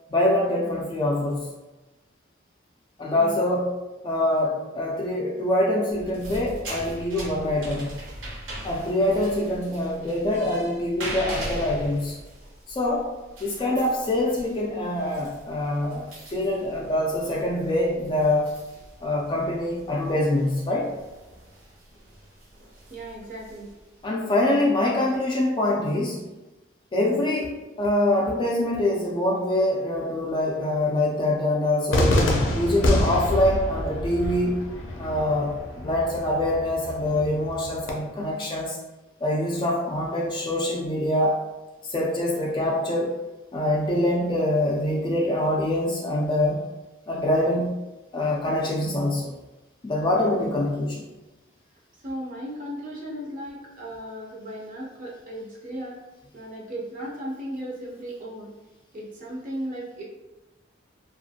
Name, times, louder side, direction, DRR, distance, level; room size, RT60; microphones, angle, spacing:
voice 1, 0.1-1.5 3.0-3.8 4.0-7.9 8.6-12.2 12.7-13.1 13.4-18.5 19.0-20.9 24.0-26.3 26.9-32.2 32.5-34.6 34.9-38.8 39.2-41.4 41.8-43.2 43.5-46.6 47.1-47.7 48.1-49.3 49.8-51.1, left 1 dB, 25° left, -3 dB, 0.3 m, -24 dB
sound 1, 5.9-24.1, right 1 dB, 85° right, 0.8 m, -41 dB
voice 2, 22.9-23.7 52.0-56.0 56.3-58.5 58.9-60.0, right 1 dB, 45° right, -4 dB, 0.5 m, -36 dB
Cheering / Fireworks, 31.9-37.9, left 1 dB, 85° left, 0.5 m, -26 dB
2.5 x 2.4 x 2.6 m, 1.1 s
head